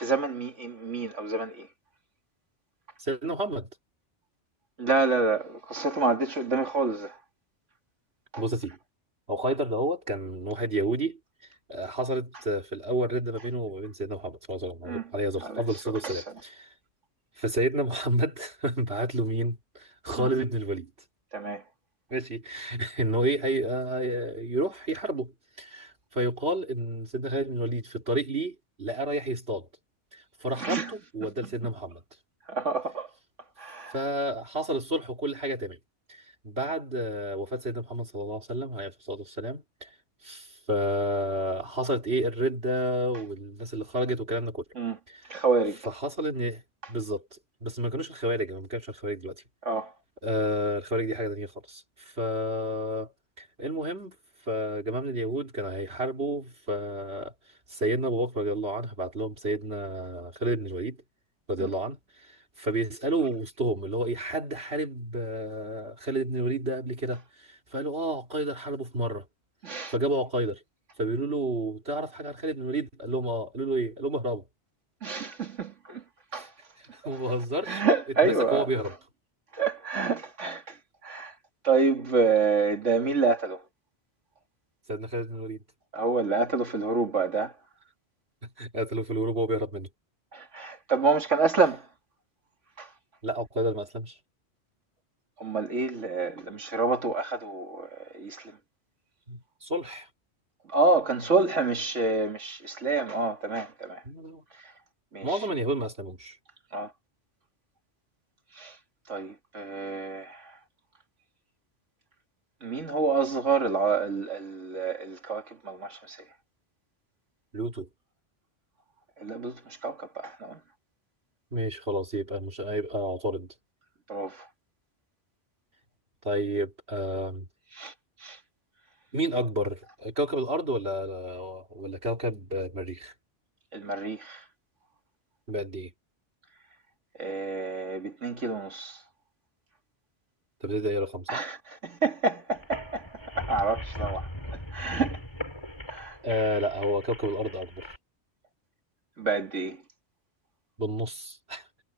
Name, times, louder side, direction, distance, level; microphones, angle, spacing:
voice 1, 0.0-1.7 4.8-7.2 8.3-8.4 14.8-15.0 15.4-15.6 16.0-16.2 20.1-20.3 21.3-21.6 30.6-30.9 31.2-31.3 32.5-33.1 33.6-34.0 44.8-45.0 45.3-45.8 49.6-49.9 61.6-61.7 69.6-69.9 75.0-76.0 76.3-76.5 77.1-77.2 77.7-78.7 79.5-80.8 81.0-81.3 81.6-83.6 85.9-87.5 90.3-91.9 92.8-92.9 95.4-98.5 100.7-104.0 105.1-105.3 106.7-106.9 108.6-108.8 109.1-110.5 112.6-116.2 119.2-120.6 124.1-124.5 127.8-127.9 128.2-128.4 133.7-134.4 137.2-139.0 141.3-141.6 141.8-143.0 143.3-144.3 144.7-145.2 145.9-146.2 149.2-149.8, right 4 dB, 90° right, 2.7 m, -28 dB
voice 2, 3.0-3.7 8.4-8.8 9.3-11.2 11.7-16.7 17.4-20.9 22.1-25.3 25.6-29.7 30.1-32.0 33.9-35.8 36.1-39.9 40.2-44.6 45.1-45.3 45.9-46.6 46.9-49.4 50.2-53.1 53.4-54.2 54.4-57.3 57.7-61.0 61.5-69.2 69.9-70.6 71.0-74.4 76.3-76.5 76.8-77.8 78.2-78.9 84.9-85.6 88.6-89.9 93.2-94.2 99.3-100.1 104.1-104.4 105.2-106.4 117.5-117.9 121.5-123.5 126.2-127.4 129.1-133.1 135.5-135.9 140.6-141.4 146.2-148.0 150.8-151.7, right 1 dB, 60° right, 3.5 m, -30 dB
sound 1, 142.5-148.0, equal, 20° left, 6.5 m, -39 dB
omnidirectional pair, 1.2 m